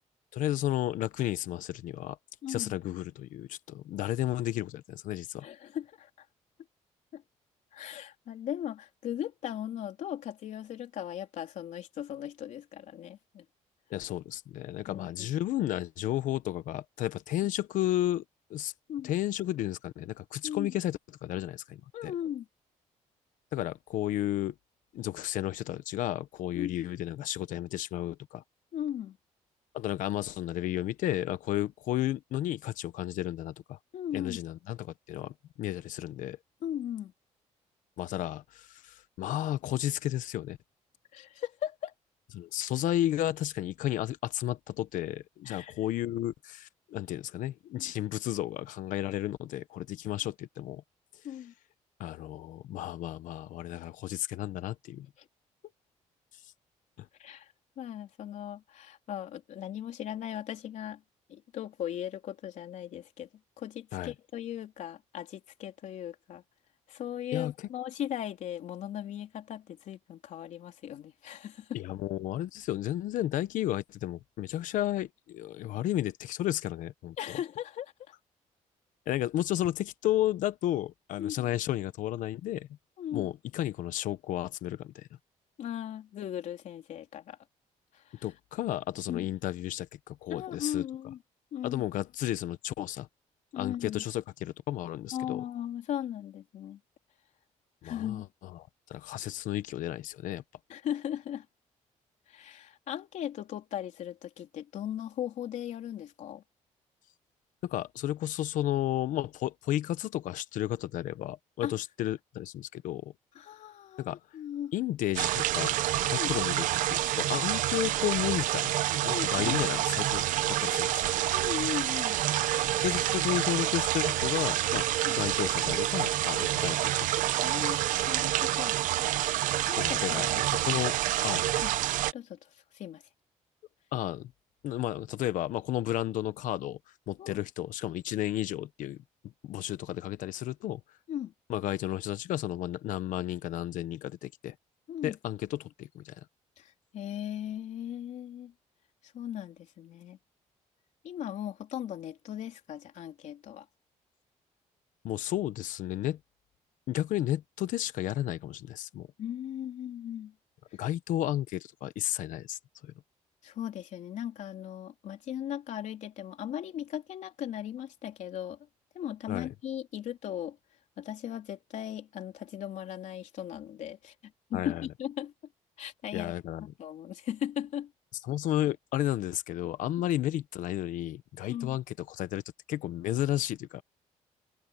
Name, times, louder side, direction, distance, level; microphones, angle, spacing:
voice 1, 0.3-2.2 2.5-5.5 13.9-18.2 18.5-18.7 19.0-22.1 23.5-24.5 24.9-28.4 29.7-33.8 34.1-36.4 38.0-40.6 42.3-50.8 52.0-55.1 57.0-57.1 63.9-64.1 67.3-67.7 71.7-77.2 79.1-82.7 83.1-85.1 88.2-90.8 91.6-93.1 93.6-95.4 97.8-100.4 107.6-113.1 114.0-114.2 114.7-115.7 116.1-118.7 119.0-121.1 122.8-124.9 125.2-126.9 129.8-130.9 131.2-131.6 133.9-134.3 134.6-136.8 137.1-139.0 139.4-140.8 141.5-144.5 145.0-146.2 155.0-156.2 156.9-159.1 160.7-162.9 169.3-169.5 174.5-174.9 176.1-176.7 178.2-182.4 182.7-183.8, left 13 dB, 85° left, 1.0 m, -33 dB
voice 2, 2.4-2.7 5.4-6.1 7.1-7.2 7.7-13.4 14.9-15.3 18.9-19.1 20.4-20.7 21.9-22.5 26.5-26.8 28.7-29.2 33.9-34.4 36.6-37.1 41.1-41.9 45.5-45.7 47.8-47.9 51.2-51.5 57.2-57.5 57.8-61.0 61.3-63.3 63.6-66.4 66.9-71.8 77.2-77.9 81.2-81.4 83.0-83.3 85.6-87.4 87.9-88.3 89.1-89.3 90.3-91.2 91.5-91.8 93.5-94.0 95.1-96.8 97.8-98.2 100.7-101.5 102.3-106.4 111.6-111.8 113.4-114.7 116.0-116.3 118.9-119.6 121.3-122.2 125.0-125.2 127.4-128.8 129.7-130.4 131.6-131.7 132.1-132.4 132.7-133.0 137.2-137.4 141.1-141.3 144.9-145.2 146.6-148.5 149.1-150.2 151.0-153.7 159.2-160.3 163.4-168.6 168.9-170.6 171.0-175.3 175.8-176.3 176.8-177.9 181.5-181.8, left 10 dB, 70° left, 3.8 m, -38 dB
sound 1, 115.2-132.1, right 14 dB, 85° right, 0.8 m, -28 dB
cardioid pair, 135°, 13 cm